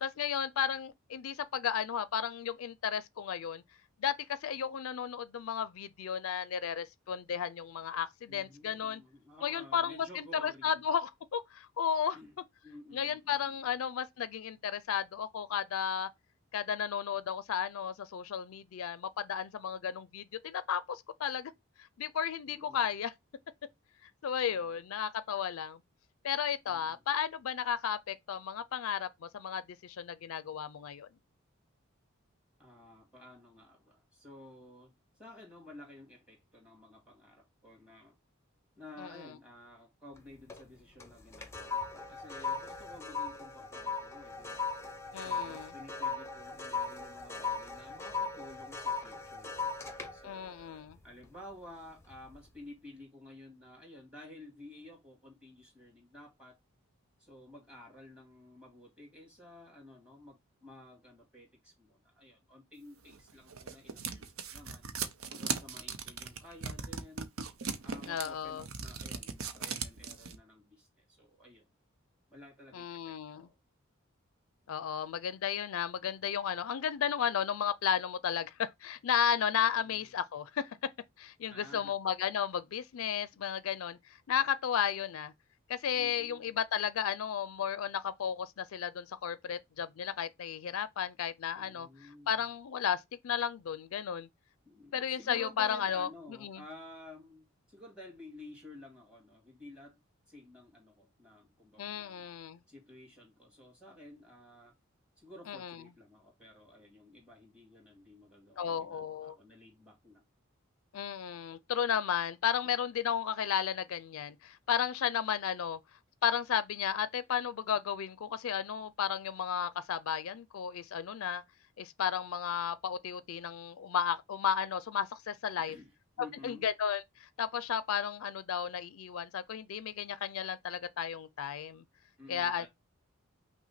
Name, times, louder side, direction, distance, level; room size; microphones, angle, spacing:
voice 1, 0.0-3.6 4.0-9.0 9.4-12.2 12.9-16.1 16.5-21.5 22.0-23.1 24.0-25.8 26.2-31.1 39.0-39.3 45.1-45.7 50.2-51.0 68.1-68.6 72.7-73.5 74.7-80.8 81.2-85.3 85.7-94.3 94.9-96.1 96.4-96.6 101.8-102.6 105.5-105.8 108.6-109.4 110.9-115.8 116.2-121.4 121.8-125.8 126.4-131.8 132.3-132.7, left 8 dB, 80° left, 0.4 m, -34 dB
voice 2, 8.3-10.8 12.1-12.4 12.6-13.7 22.5-22.9 24.5-24.8 26.6-27.0 32.6-38.2 38.8-44.7 45.2-50.5 51.0-56.6 57.2-64.9 65.3-67.3 67.8-71.7 72.3-73.6 79.8-80.1 81.4-82.0 85.9-86.6 91.5-92.4 94.6-100.0 100.3-102.3 102.7-104.7 105.2-110.2 125.6-126.7 132.2-132.7, left 1 dB, 5° right, 2.1 m, -53 dB
sound 1, 40.2-40.7 41.0-51.6 52.0-52.3, left 4 dB, 15° left, 0.7 m, -38 dB
sound 2, 63.1-70.4, right 5 dB, 90° right, 0.7 m, -38 dB
5.7 x 2.2 x 4.1 m
head